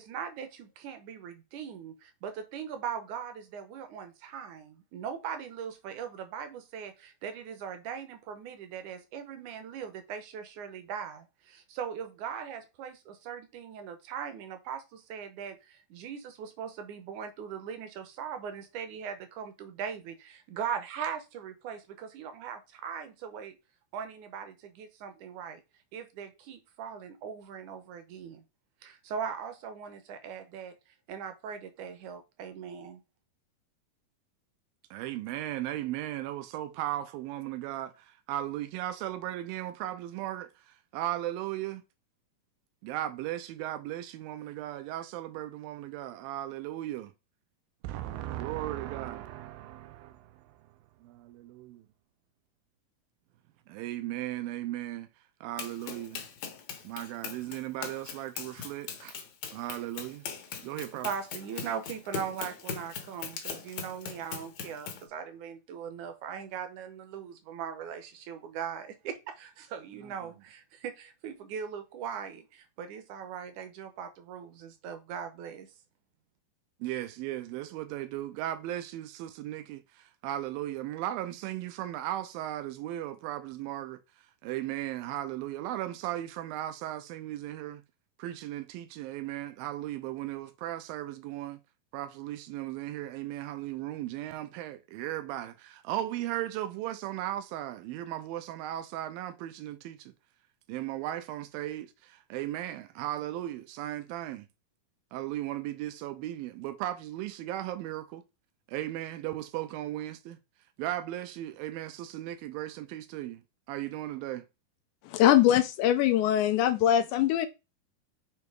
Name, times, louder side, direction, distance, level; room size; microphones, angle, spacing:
voice 1, 0.0-23.6 23.9-25.6 25.9-28.4 28.8-30.8 31.1-33.0 61.0-75.7, right 7 dB, 70° right, 2.0 m, -40 dB
voice 2, 34.9-41.8 42.8-47.1 47.8-50.6 51.0-51.8 53.7-55.1 55.4-56.3 56.8-59.1 59.5-60.3 60.6-61.1 70.0-70.1 76.8-84.0 84.4-87.8 88.2-91.6 91.9-100.1 100.7-104.5 105.1-108.2 108.7-110.4 110.8-113.4 113.7-114.5, right 13 dB, 85° right, 2.4 m, -36 dB
Run, 55.6-65.1, left 7 dB, 65° left, 1.9 m, -40 dB
voice 3, 115.1-117.5, left 11 dB, 80° left, 1.8 m, -22 dB
7.2 x 2.9 x 4.7 m
omnidirectional pair, 4.1 m